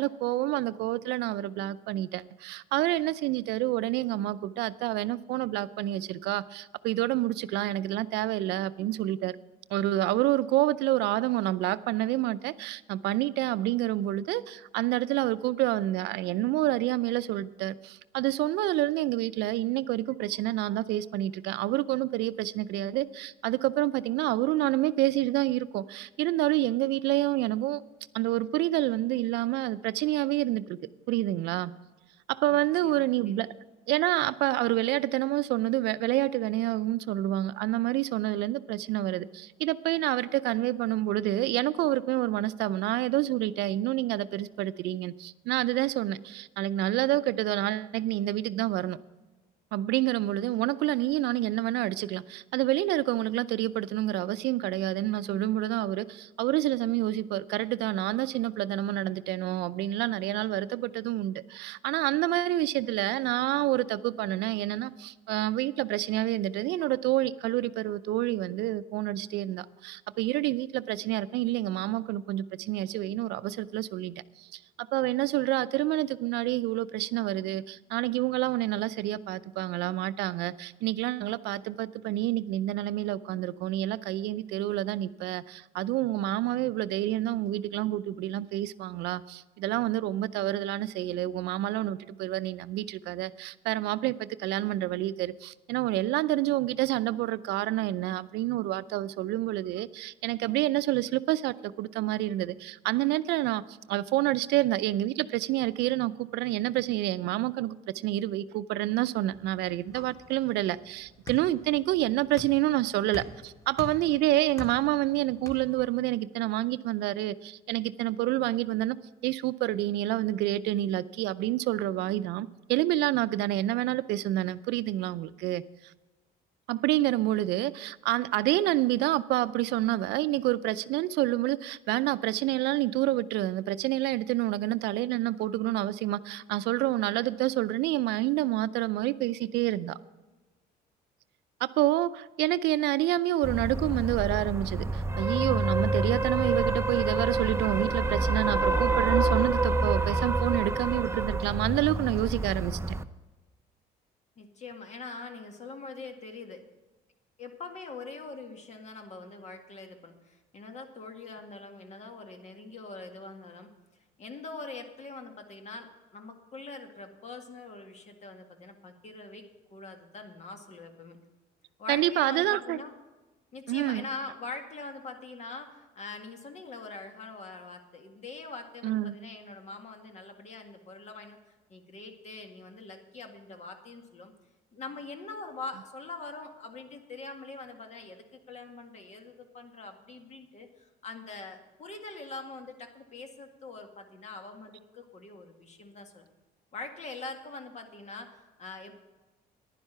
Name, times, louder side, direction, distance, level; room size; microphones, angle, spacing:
voice 1, 0.0-9.4 9.7-27.8 28.1-30.8 31.1-31.7 32.3-33.5 33.9-49.0 49.7-103.6 103.9-119.0 119.2-125.6 126.7-140.0 141.6-152.8 171.9-172.8 173.7-174.1 178.8-179.1, right 15 dB, 85° right, 0.5 m, -28 dB
voice 2, 32.5-33.4 154.4-156.6 157.4-163.7 164.2-169.4 169.7-171.2 171.8-172.9 173.5-181.4 181.7-184.3 184.7-196.3 196.7-198.9, left 3 dB, 45° left, 1.8 m, -43 dB
sound 1, 109.2-115.9, left 1 dB, 20° left, 2.0 m, -46 dB
sound 2, 143.4-153.0, right 3 dB, 15° right, 0.6 m, -28 dB
11.0 x 10.5 x 5.5 m
cardioid pair, 110°, 17 cm